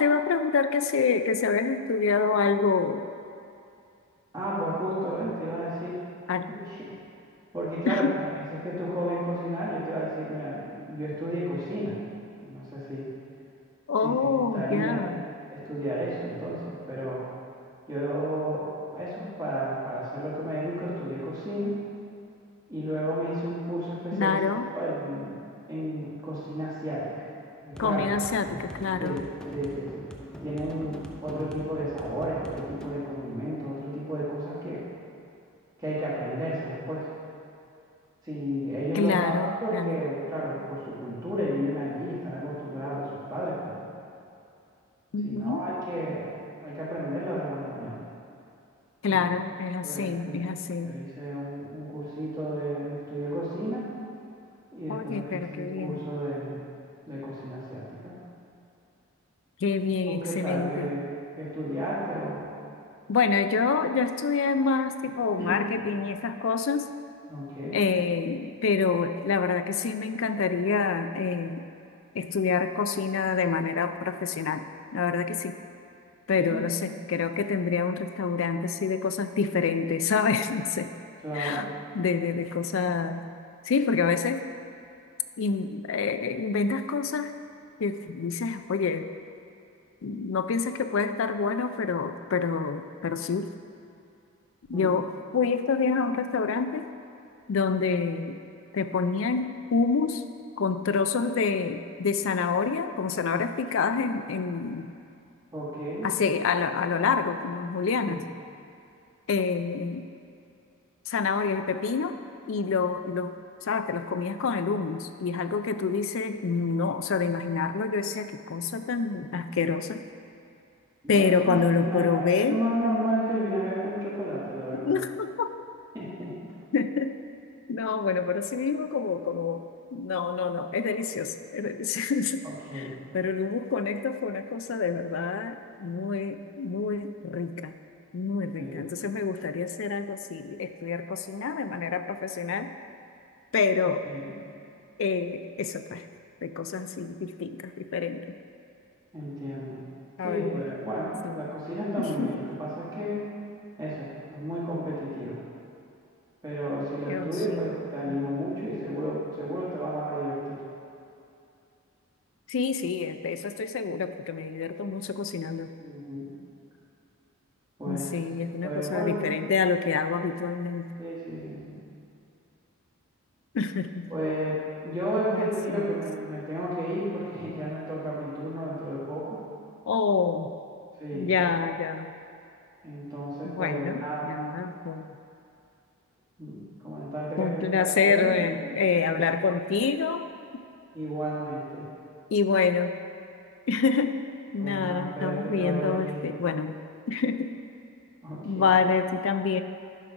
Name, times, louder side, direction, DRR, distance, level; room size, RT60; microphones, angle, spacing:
voice 1, 0.0-3.1 6.3-6.5 7.9-8.1 13.9-15.2 24.1-24.7 27.8-29.2 38.9-40.0 45.1-45.7 49.0-51.0 54.9-56.0 59.6-61.0 63.1-66.9 67.7-71.6 72.1-74.6 74.9-75.6 76.3-80.9 81.3-81.7 81.9-83.3 83.7-84.5 85.4-87.3 87.8-89.1 90.0-93.5 94.7-96.9 97.5-98.4 98.7-100.2 100.6-104.9 106.0-108.2 109.3-110.1 111.1-112.2 112.5-120.0 121.1-122.6 124.7-125.6 126.7-127.2 127.7-129.6 129.9-132.5 132.7-137.7 138.1-142.7 143.5-144.1 145.0-146.0 146.4-148.2 150.2-150.6 151.2-151.4 152.0-152.4 157.1-157.7 158.1-158.2 162.5-165.7 167.9-170.9 173.5-174.1 175.3-175.9 179.9-180.5 181.1-182.1 183.4-185.1 187.4-190.3 192.3-192.9 193.7-194.2 194.5-196.8 197.1-197.5 198.4-199.6, left 5 dB, 70° left, 10 dB, 0.4 m, -27 dB
voice 2, 4.3-5.9 6.7-6.8 7.5-12.0 12.4-13.1 14.0-15.0 15.5-17.3 17.9-18.7 18.9-21.8 22.7-24.4 24.7-25.3 25.7-27.3 27.6-28.1 28.4-29.2 29.5-30.0 30.4-31.0 31.2-34.8 35.8-37.1 38.2-43.8 45.2-46.3 46.6-48.0 49.0-49.2 49.8-50.4 50.8-53.9 54.7-56.6 57.1-58.1 60.1-61.1 61.4-62.4 65.4-65.9 67.3-67.8 76.4-76.6 81.2-81.6 94.7-94.9 105.5-106.1 108.1-108.2 121.0-124.9 125.9-126.3 132.4-132.9 138.6-138.8 144.0-144.3 149.1-149.8 150.2-153.3 153.8-155.4 156.4-160.6 165.8-166.3 167.8-168.1 168.6-169.2 171.0-171.8 174.1-174.6 174.8-179.4 181.0-181.3 182.8-184.3 186.4-188.8 189.1-189.2 190.9-191.9 194.6-196.3 198.2-198.7, equal, 20° right, -8 dB, 1.7 m, -32 dB
sound 1, 27.7-34.7, left 1 dB, 5° left, 0.5 m, -43 dB
10.5 x 3.7 x 5.8 m, 2.5 s
head